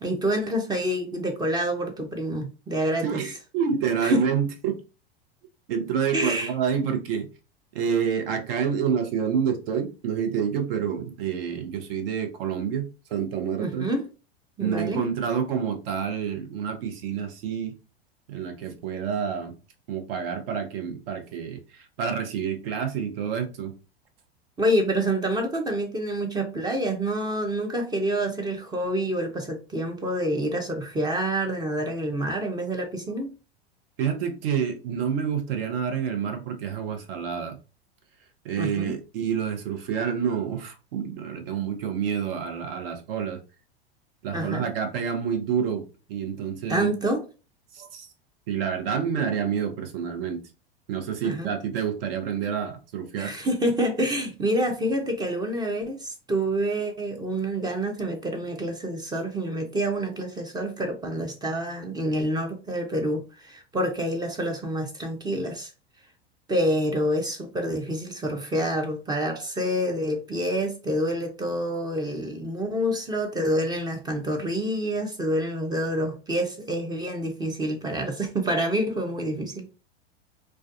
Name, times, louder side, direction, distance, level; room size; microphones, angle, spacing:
voice 1, 0.0-3.2 4.0-4.2 6.1-6.5 13.6-14.0 14.6-15.0 24.6-33.3 38.6-38.9 44.3-44.7 46.7-47.2 51.2-51.5 53.1-65.7 66.5-79.7, right 1 dB, 15° right, 0.5 m, -27 dB
voice 2, 3.0-4.8 5.7-7.3 7.7-13.9 14.6-17.7 18.3-19.5 19.9-23.7 34.0-37.6 38.4-43.4 44.2-45.8 46.1-46.9 47.7-48.1 48.5-50.4 50.9-53.3, right 7 dB, 65° right, 0.7 m, -28 dB
2.2 x 2.2 x 2.5 m
hypercardioid pair, 90°, 31 cm